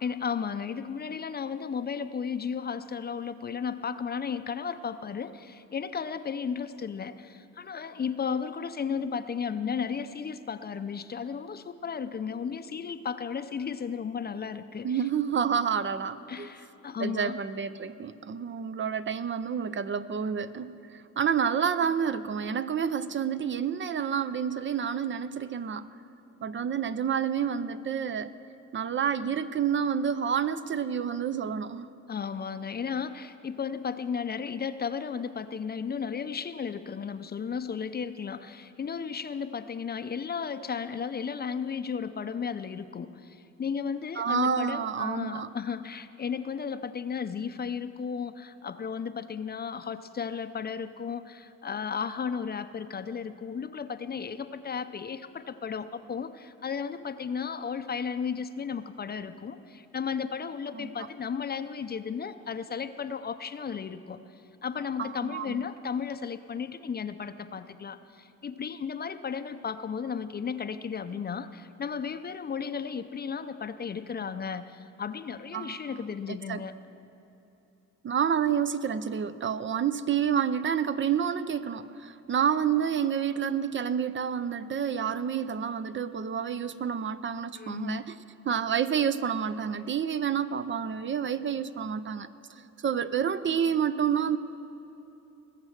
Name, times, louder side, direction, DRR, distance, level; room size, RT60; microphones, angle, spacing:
voice 1, 0.0-15.0 16.3-17.4 32.1-64.2 64.6-76.7 87.5-88.0, left 6 dB, 30° left, 12 dB, 0.5 m, -34 dB
voice 2, 14.8-16.5 17.0-25.9 26.4-28.3 28.7-31.9 44.2-45.5 60.7-60.9 65.0-65.6 75.5-76.6 78.0-88.1 88.5-92.3 92.8-94.4, right 7 dB, 40° right, 13 dB, 0.5 m, -29 dB
20.5 x 7.4 x 6.5 m, 3.0 s
cardioid pair, 90°, 30 cm